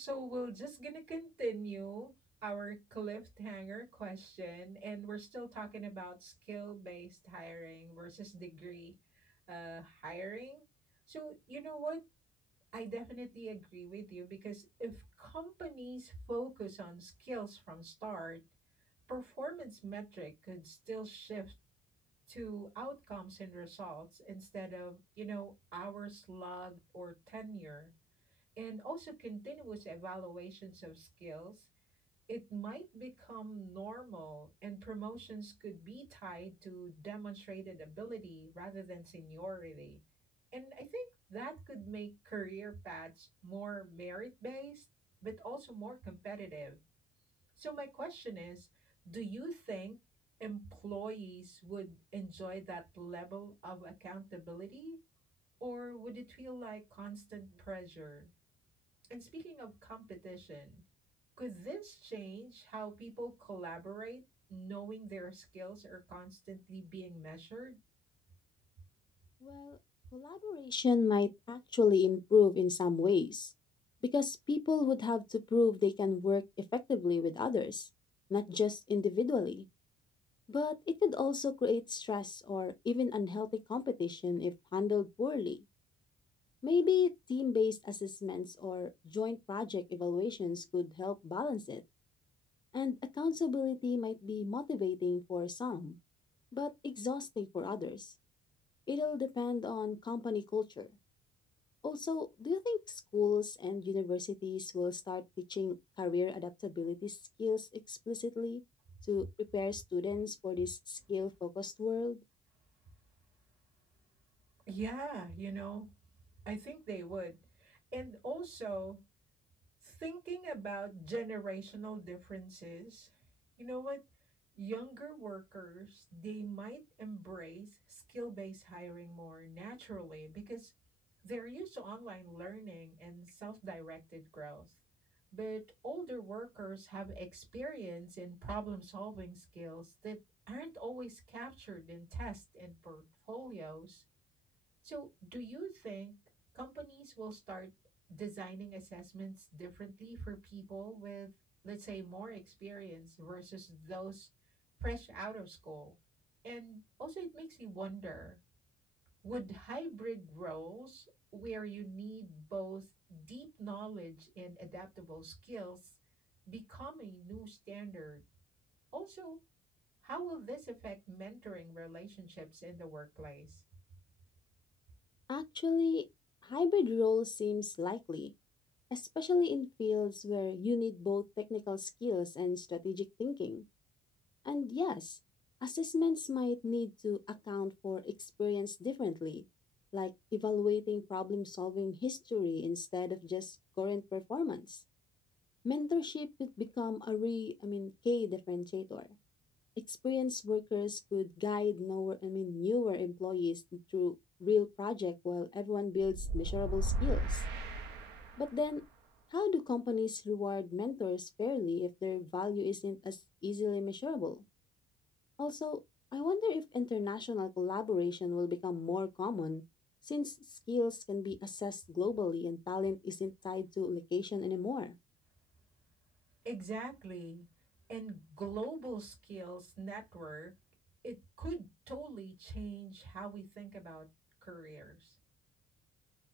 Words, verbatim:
So we're just gonna continue our cliffhanger question, and we're still talking about skill-based hiring versus degree uh, hiring. So you know what? I definitely agree with you because if companies focus on skills from start, performance metric could still shift to outcomes and results instead of, you know, hours logged or tenure. And also continuous evaluations of skills, it might become normal, and promotions could be tied to demonstrated ability rather than seniority. And I think that could make career paths more merit based, but also more competitive. So, my question is, do you think employees would enjoy that level of accountability, or would it feel like constant pressure? And speaking of competition, could this change how people collaborate, knowing their skills are constantly being measured? Well, collaboration might actually improve in some ways because people would have to prove they can work effectively with others, not just individually. But it could also create stress or even unhealthy competition if handled poorly. Maybe team based assessments or joint project evaluations could help balance it. And accountability might be motivating for some, but exhausting for others. It'll depend on company culture. Also, do you think schools and universities will start teaching career adaptability skills explicitly to prepare students for this skill focused world? Yeah, you know, I think they would. And also, thinking about generational differences, you know what? Younger workers, they might embrace skill based hiring more naturally because they're used to online learning and self directed growth. But older workers have experience in problem solving skills that aren't always captured in tests and portfolios. So, do you think companies will start designing assessments differently for people with, let's say, more experience versus those fresh out of school? And also, it makes me wonder, would hybrid roles where you need both deep knowledge and adaptable skills become a new standard? Also, how will this affect mentoring relationships in the workplace? Actually, hybrid role seems likely, especially in fields where you need both technical skills and strategic thinking. And yes, assessments might need to account for experience differently, like evaluating problem solving history instead of just current performance. Mentorship could become a re I mean key differentiator. Experienced workers could guide newer I mean newer employees through real project while everyone builds measurable skills. But then how do companies reward mentors fairly if their value isn't as easily measurable? Also, I wonder if international collaboration will become more common since skills can be assessed globally and talent isn't tied to location anymore. Exactly. And global skills network, it could totally change how we think about careers.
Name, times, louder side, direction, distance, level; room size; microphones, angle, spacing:
voice 1, 0.0-2.1 2.4-8.9 9.2-10.6 11.1-12.0 12.7-18.4 19.1-21.5 22.3-27.9 28.6-31.7 32.3-40.0 40.5-44.8 45.2-46.8 47.6-48.7 49.0-50.0 50.4-55.0 55.6-58.3 59.1-60.8 61.4-64.2 64.5-67.8 114.7-115.9 116.5-119.0 119.8-123.1 123.6-124.0 124.5-130.7 131.2-134.7 135.3-140.2 140.5-144.0 144.8-146.2 146.5-147.7 148.1-151.3 151.6-154.3 154.8-155.9 156.4-158.4 159.2-161.0 161.3-165.8 166.5-168.2 168.9-169.4 170.0-173.6 226.4-227.5 227.9-230.5 231.0-234.1 234.4-235.1, right 3 dB, 70° right, 2.5 m, -44 dB
voice 2, 69.4-69.8 70.1-73.5 74.0-76.4 76.7-77.9 78.3-79.7 80.5-85.6 86.6-91.8 92.7-96.0 96.5-98.1 98.9-100.9 101.8-105.2 105.5-108.6 109.1-109.3 109.5-112.2 175.3-176.0 176.4-178.3 178.9-183.6 184.4-185.2 185.6-189.4 189.9-194.8 195.6-199.1 199.9-203.6 203.9-204.2 204.4-207.4 208.4-208.8 209.3-214.4 215.4-215.8 216.1-219.6 220.0-220.3 220.7-224.9, left 5 dB, 25° left, 0.5 m, -34 dB
sound 1, 206.0-208.6, right 1 dB, 85° right, 0.6 m, -35 dB
4.2 x 2.0 x 2.5 m
cardioid pair, 110°, 17 cm